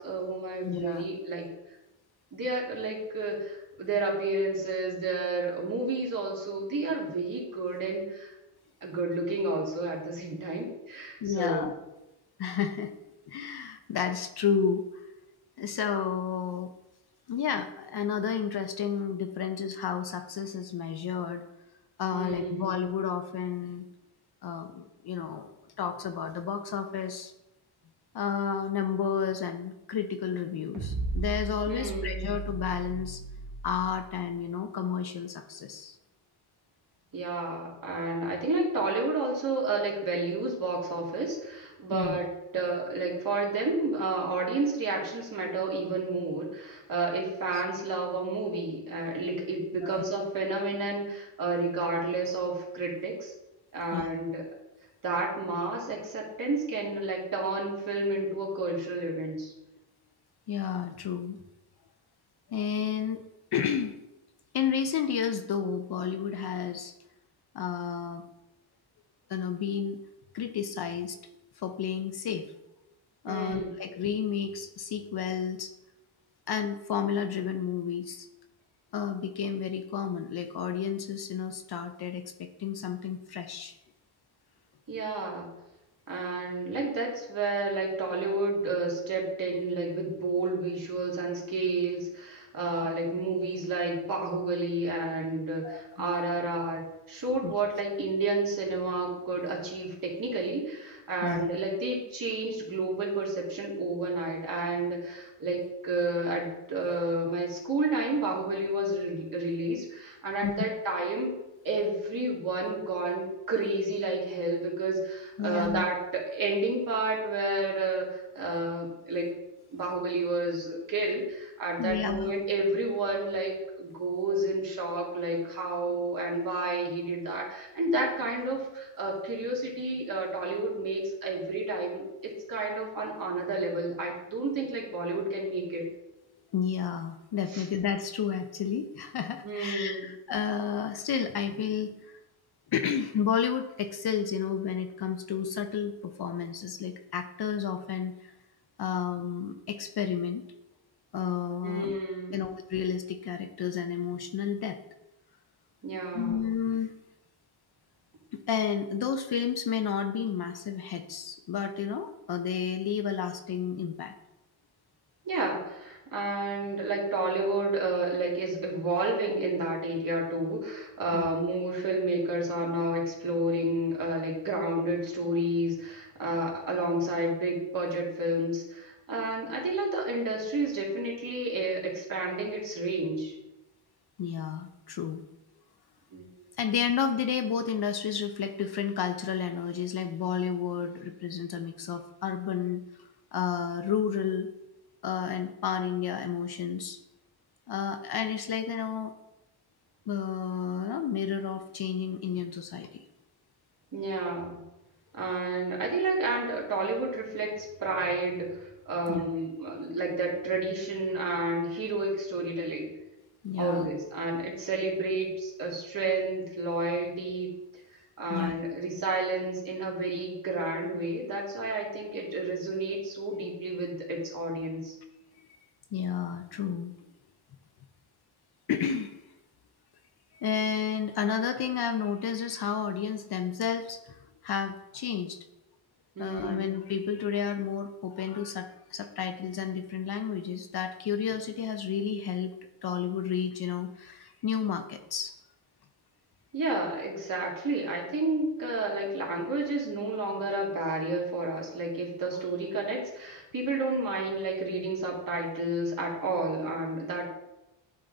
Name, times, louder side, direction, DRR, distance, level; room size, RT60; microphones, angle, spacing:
voice 1, 0.0-1.5 2.3-8.3 8.8-11.7 22.1-22.7 31.7-32.2 37.1-42.3 42.5-53.3 53.7-54.4 55.0-59.5 73.3-73.7 84.9-85.5 86.1-111.3 111.6-119.3 119.7-135.8 137.5-137.6 139.4-140.1 151.6-152.5 155.8-156.4 165.2-183.3 186.1-186.3 203.9-204.6 205.1-212.9 213.6-217.5 218.2-224.9 236.2-236.7 246.5-257.3, right 2 dB, 45° right, -1 dB, 2.4 m, -31 dB
voice 2, 0.6-1.0 11.2-11.7 12.4-12.9 13.3-15.1 15.6-16.7 17.3-21.4 22.0-23.9 24.4-25.5 25.8-27.3 28.1-33.2 33.6-36.0 41.9-42.2 49.8-50.0 53.9-54.1 60.5-61.4 62.5-63.2 63.5-64.0 64.5-66.9 67.5-68.2 69.3-70.0 70.3-71.2 71.6-72.4 73.2-75.7 76.5-78.3 78.9-83.7 95.6-95.8 97.4-97.5 101.2-101.5 110.4-110.5 115.4-115.8 121.8-122.3 136.5-142.2 142.7-148.3 148.8-150.5 151.1-151.9 152.3-154.8 156.1-156.9 158.3-164.1 171.1-171.3 184.2-185.2 186.6-194.5 195.0-197.0 197.7-199.1 200.1-203.0 209.1-209.2 213.4-213.9 218.3-218.5 225.9-226.9 228.7-229.2 230.3-235.4 236.2-242.5 242.8-245.3, left 8 dB, 55° left, 7 dB, 0.7 m, -31 dB
sound 1, 30.7-34.2, right 3 dB, 80° right, 2.1 m, -35 dB
10.5 x 3.8 x 3.9 m, 0.93 s
cardioid pair, 90°, 48 cm